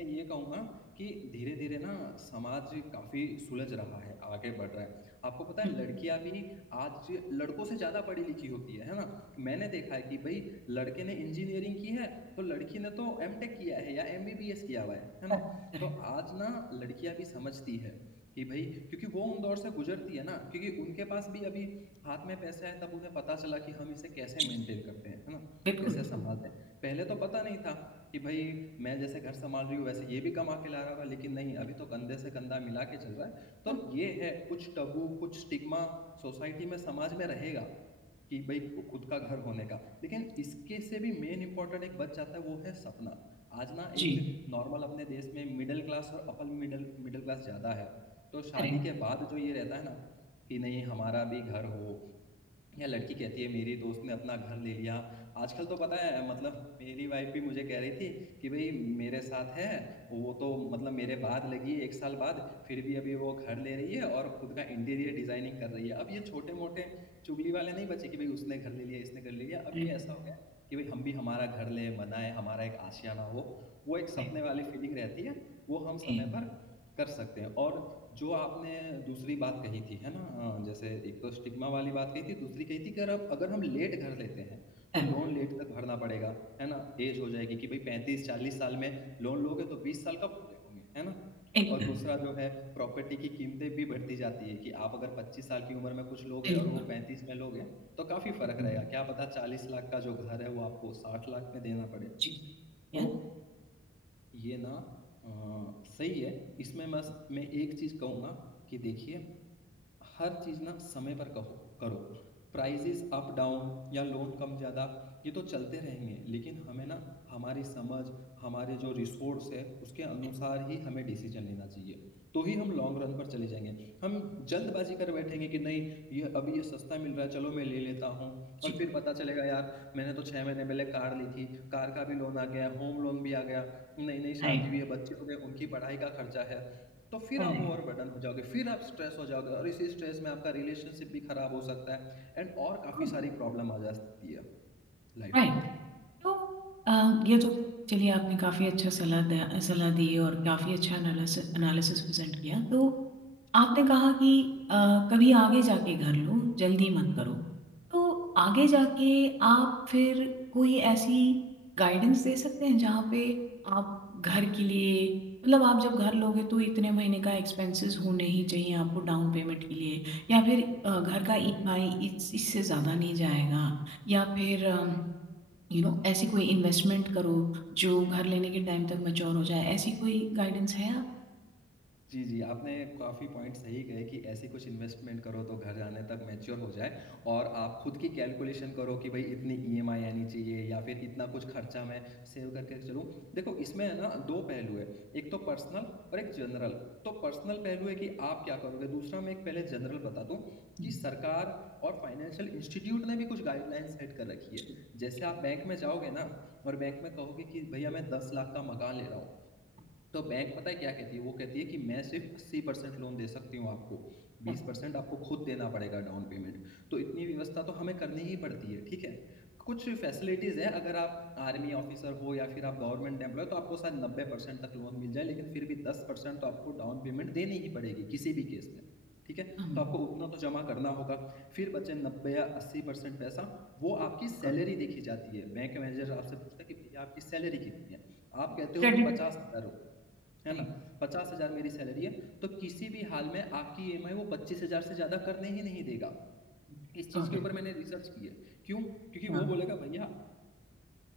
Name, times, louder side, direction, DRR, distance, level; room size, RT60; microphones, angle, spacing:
voice 1, 0.0-4.9 5.2-9.1 9.4-15.4 15.8-17.9 18.4-21.7 22.0-25.4 25.8-26.5 26.8-27.8 28.1-37.7 38.3-43.2 43.5-44.1 44.5-47.9 48.3-50.0 50.5-52.0 52.7-58.2 58.4-66.9 67.2-70.4 70.7-73.5 73.8-75.4 75.7-76.5 77.0-77.8 78.1-84.6 85.0-91.2 91.7-97.7 98.0-102.1 102.9-103.2 104.3-104.9 105.2-108.4 108.7-109.3 110.0-112.2 112.5-115.0 115.2-118.1 118.4-122.0 122.3-128.4 128.6-133.7 134.0-136.6 137.1-144.4 145.1-145.3 170.9-171.0 182.1-200.5 200.8-204.6 204.9-206.3 206.6-209.3 210.1-214.0 214.4-228.8 229.3-236.4 236.8-238.0 238.3-238.9 239.2-239.7 240.4-240.7 241.0-246.2 246.9-248.4 248.6-250.1, left 1 dB, 45° left, 3 dB, 2.8 m, -38 dB
voice 2, 25.6-26.0 44.0-44.2 48.6-48.7 69.7-70.0 76.1-76.2 84.9-85.1 91.5-91.9 96.4-96.6 98.6-98.7 102.2-102.4 102.9-103.1 128.6-128.7 134.4-134.6 137.4-137.6 143.0-143.1 145.3-145.5 146.2-146.4 146.9-147.5 147.9-152.9 153.5-157.4 157.9-160.3 160.5-161.4 161.8-163.3 163.6-165.1 165.4-175.0 175.7-177.4 177.8-181.0 200.8-200.9 229.6-229.8 238.8-239.1 240.6-240.7 247.1-247.3 249.3-249.4, right 1 dB, 35° right, 3 dB, 2.5 m, -27 dB
23.0 x 18.5 x 9.4 m, 1.2 s
head